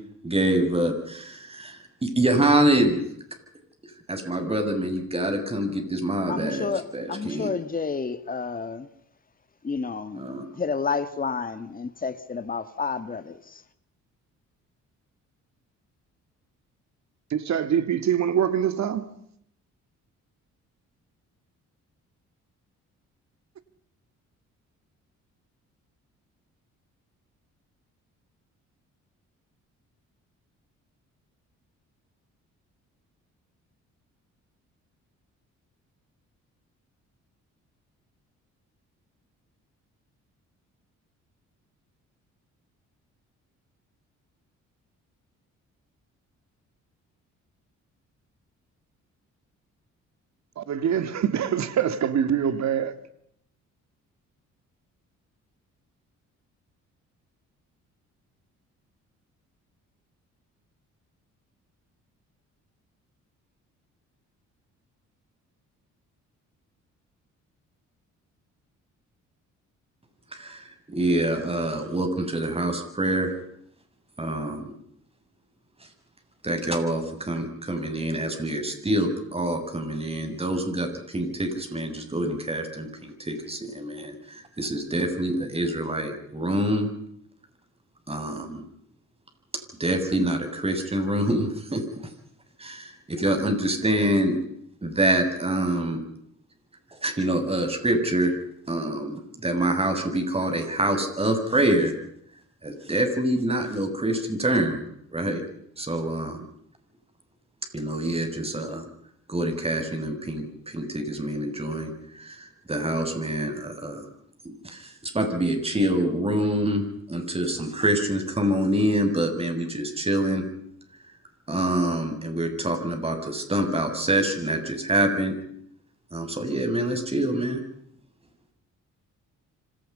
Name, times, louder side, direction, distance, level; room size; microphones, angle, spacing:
voice 1, 0.2-3.0 4.1-7.5 10.1-10.4 70.3-73.3 74.2-74.7 76.4-84.1 84.6-86.9 88.1-88.6 89.8-91.8 92.6-94.4 94.8-96.0 97.0-98.3 98.7-101.9 102.6-104.8 105.1-105.4 105.8-106.4 107.7-108.8 109.3-114.1 114.4-120.4 121.5-125.3 126.1-127.6, right 1 dB, 20° right, 7.4 m, -26 dB
voice 2, 6.3-8.9 9.6-10.2 10.6-13.6, left 5 dB, 30° left, 2.0 m, -30 dB
voice 3, 17.3-19.1 50.6-53.0, right 9 dB, 65° right, 2.8 m, -24 dB
27.5 x 26.0 x 5.6 m
cardioid pair, 90°, 30 cm